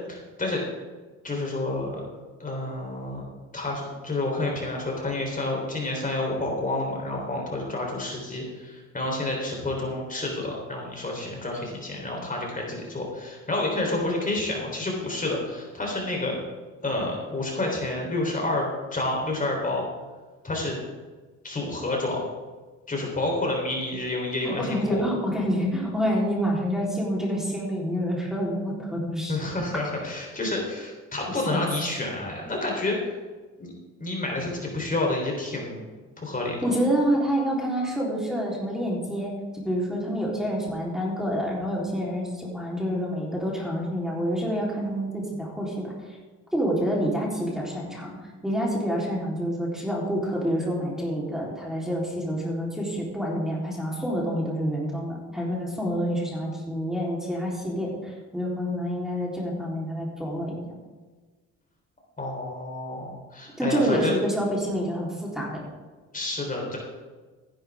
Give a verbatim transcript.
但是就是说，嗯，他就是我看有评论说，他因为三幺今年三幺五曝光了嘛，然后黄拓就抓住时机，然后现在直播中斥责，然后你说去赚黑心钱，然后他就开始自己做，然后我一开始说不是可以选吗？其实不是的，它是那个呃五十块钱六十二张六十二包，它是组合装，就是包括了迷你、日用、夜用、我感觉，安全裤。我感觉，我感觉你马上就要进入这个新领域了，说的我头都是。就是他不能让你选，哎，那感觉你你买的是自己不需要的，也挺不合理的。我觉得的话，他要看他设不设什么链接，就比如说他们有些人喜欢单个的，然后有些人喜欢就是说每一个都尝试一下。我觉得这个要看他们自己的后续吧。这个我觉得李佳琦比较擅长，李佳琦比较擅长就是说知道顾客，比如说买这一个他的这个需求是说，确实不管怎么样，他想要送的东西都是原装的，还是说他送的东西是想要体验其他系列的，我觉得黄子韬应该在这个方面他再琢磨一下。哦，就哎呀，这个也是一个反正消费心理学很复杂的人。是的，对，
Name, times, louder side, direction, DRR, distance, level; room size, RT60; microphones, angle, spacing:
voice 1, 0.1-0.6 1.2-2.0 2.4-3.2 3.5-16.4 16.8-19.8 20.4-20.8 21.4-22.3 22.9-25.0 29.3-33.0 33.6-33.7 34.0-35.8 36.2-36.6 62.2-64.2 66.1-66.8, left 2 dB, 25° left, -1 dB, 3.7 m, -29 dB
voice 2, 24.4-29.5 31.5-31.6 36.6-45.9 46.5-48.1 48.4-60.6 63.6-65.6, equal, ahead, -4 dB, 3.7 m, -27 dB
14.5 x 11.0 x 3.6 m, 1.3 s
cardioid pair, 90°, 30 cm